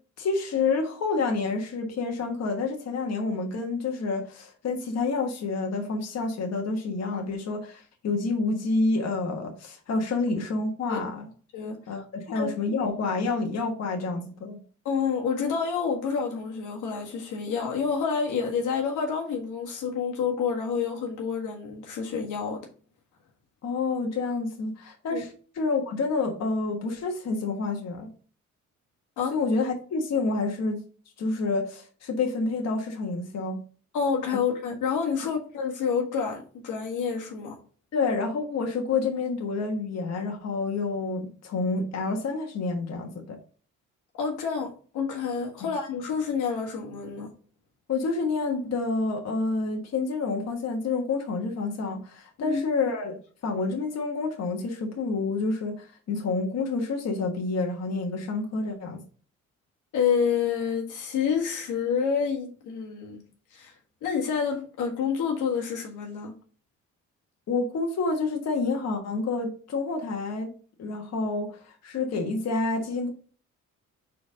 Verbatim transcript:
其实后两年是偏商科的，但是前两年我们跟就是跟其他药学的方向学的都是一样的，比如说有机、无机，呃，还有生理生化，对，呃，还有什么药化、药理药化这样子的。嗯，我知道，因为我不少同学后来去学药，因为我后来也也在一个化妆品公司工作过，然后有很多人是学药的。哦，这样子，但对，是我真的呃不是很喜欢化学，所以啊，我觉得还庆幸我还是就是是被分配到市场营销。哦，OK OK，然后你硕士是有转专业是吗？对，然后我是过这边读了语言，然后又从 L 三开始念这样子的。哦，这样，OK，后来你硕士念了什么呢？我就是念的呃偏金融方向，金融工程这方向，但嗯，是法国这边金融工程其实不如就是你从工程师学校毕业，然后念一个商科这样子。呃，其实，嗯，那你现在的呃工作做的是什么呢？我工作就是在银行个中后台，然后是给一家基金。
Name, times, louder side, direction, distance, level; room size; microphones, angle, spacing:
voice 1, 0.2-11.3 11.9-14.6 23.6-25.3 25.5-28.1 29.3-30.8 31.2-33.6 37.9-43.4 47.9-59.0 67.5-70.5 70.8-73.1, left 3 dB, 60° left, 1.4 m, -28 dB
voice 2, 14.8-22.7 25.1-25.2 29.2-29.3 33.9-37.6 44.2-47.3 52.4-52.6 59.9-63.2 63.5-66.3, left 6 dB, 85° left, 1.6 m, -28 dB
4.6 x 4.5 x 5.0 m
cardioid pair, 90°, 30 cm